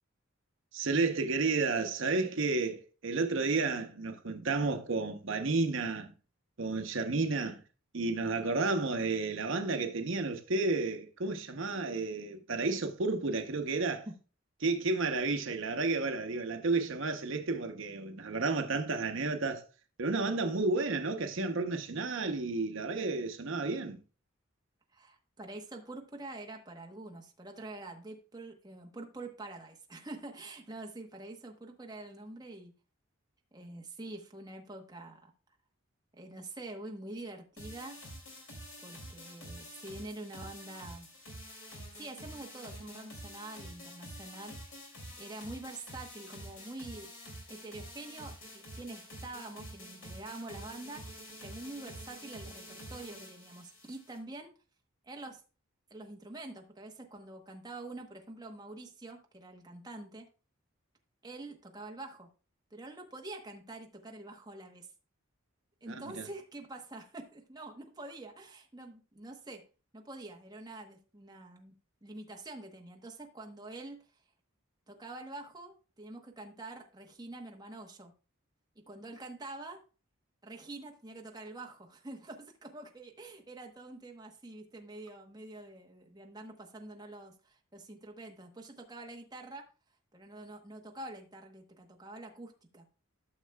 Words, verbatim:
Celeste, querida, ¿sabés que el otro día nos juntamos con Vanina, con Yamina, y nos acordamos de la banda que tenían ustedes? ¿Cómo se llamaba? Eh, Paraíso Púrpura, creo que era. Qué, qué maravilla, y la verdad que, bueno, digo, la tengo que llamar a Celeste porque nos acordamos tantas anécdotas, pero una banda muy buena, ¿no? Que hacían rock nacional y la verdad que sonaba bien. Paraíso Púrpura era para algunos, para otro era Deep Pur- eh, Purple Paradise. No, sí, Paraíso Púrpura era el nombre y eh, sí, fue una época, eh, no sé, muy, muy divertida, porque si bien era una banda, sí, hacemos de todo, hacemos rock nacional e internacional, era muy versátil, como muy heterogéneo, quienes estábamos, quienes integrábamos la banda, también muy versátil el repertorio que teníamos. Y también en los, en los instrumentos, porque a veces cuando cantaba uno, por ejemplo Mauricio, que era el cantante, él tocaba el bajo, pero él no podía cantar y tocar el bajo a la vez. Ah, mira. Entonces, ¿qué pasa? No, no podía, no, no sé, no podía, era una, una limitación que tenía. Entonces, cuando él tocaba el bajo, teníamos que cantar Regina, mi hermana o yo. Y cuando él cantaba, Regina tenía que tocar el bajo. Entonces, como que era todo un tema así, ¿viste? Medio, medio de, de andarnos pasándonos los, los instrumentos. Después yo tocaba la guitarra, pero no, no, no tocaba la guitarra eléctrica, tocaba la acústica.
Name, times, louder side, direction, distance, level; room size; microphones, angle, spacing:
voice 1, 0.7-6.1 6.6-7.6 7.9-14.1 14.6-19.7 20.0-24.0 65.9-66.3, right 3 dB, 65° right, 0.7 m, -32 dB
voice 2, 24.9-32.7 33.5-35.3 36.1-38.0 38.8-41.1 41.9-44.6 45.2-47.1 47.5-54.5 55.0-55.4 55.9-60.3 61.2-62.3 62.7-64.9 65.8-69.6 69.9-71.7 72.0-74.2 74.9-78.1 78.9-79.8 80.4-89.7 90.1-92.8, right 2 dB, 20° right, 0.9 m, -46 dB
sound 1, 37.6-54.2, equal, 65° left, 2.7 m, -48 dB
12.5 x 6.4 x 2.2 m
head